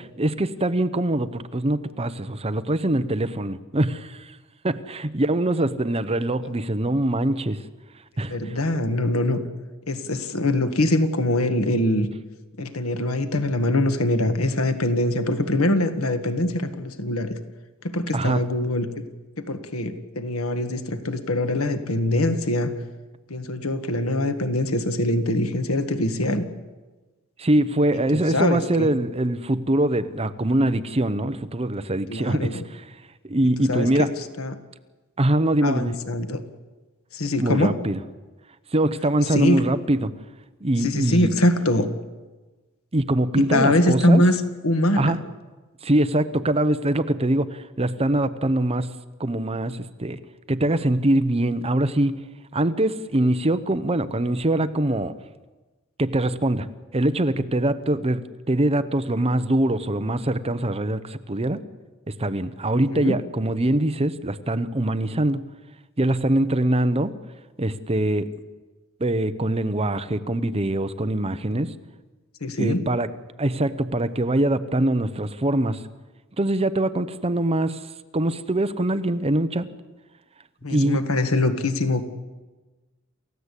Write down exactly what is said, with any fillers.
Es que está bien cómodo porque pues no te pases, o sea, lo traes en el teléfono. Ya unos hasta en el reloj dices, no manches. ¿Verdad? No, no, no. Es, es loquísimo como el, el, el tenerlo ahí tan a la mano nos genera esa dependencia, porque primero la, la dependencia era con los celulares, que porque estaba Ajá, Google, que, que porque tenía varios distractores, pero ahora la dependencia, pienso yo que la nueva dependencia es hacia la inteligencia artificial. sí, Y fue, tú eso, eso va a sabes ser que, el, el futuro de, la, como una adicción, ¿no? El futuro de las adicciones. claro, y tú Y, y pues sabes que esto mira, está ajá, no, dime, dime. avanzando. Sí, sí, Muy ¿cómo? rápido. Sí, o que está avanzando muy Sí, rápido. Y, sí, sí, sí, y, exacto. y como Y pintan cada las vez está cosas, más humana. ajá, sí, exacto, cada vez es lo que te digo, la están adaptando más, como más, este, que te haga sentir bien. Ahora sí, antes inició con, bueno, cuando inició era como que te responda. El hecho de que te, dato- de- te dé datos lo más duros o lo más cercanos a la realidad que se pudiera, está bien. Ahorita Ujú. ya, como bien dices, la están humanizando, ya la están entrenando, este, eh, con lenguaje, con videos, con imágenes, Sí, eh, sí. para, exacto, para que vaya adaptando nuestras formas. Entonces ya te va contestando más como si estuvieras con alguien en un chat. Eso me Y parece loquísimo.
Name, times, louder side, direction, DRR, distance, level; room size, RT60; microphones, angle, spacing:
voice 1, 0.0-4.4 4.6-7.6 8.2-8.6 18.1-18.4 27.4-32.9 33.2-34.1 35.2-36.0 37.4-38.0 38.7-40.1 40.6-41.4 42.9-44.2 45.0-45.2 45.8-48.9 49.2-50.2 50.5-52.2 52.5-55.1 56.0-61.6 62.1-65.4 66.0-67.1 67.6-68.3 69.0-71.7 72.4-73.1 73.4-75.8 76.4-77.9 78.1-79.7 80.7-81.0, right 1 dB, 30° right, 11 dB, 0.9 m, -23 dB
voice 2, 8.3-9.4 9.9-12.1 12.6-17.4 17.8-18.9 19.4-22.7 23.3-26.4 28.1-28.9 32.1-32.6 33.7-34.1 34.4-34.6 35.6-36.4 37.1-37.7 39.3-39.6 40.8-41.9 43.4-45.2 62.9-63.1 72.4-72.8 80.6-82.0, left 1 dB, 85° left, 9 dB, 1.6 m, -23 dB
28.0 x 15.0 x 8.4 m, 1.2 s
head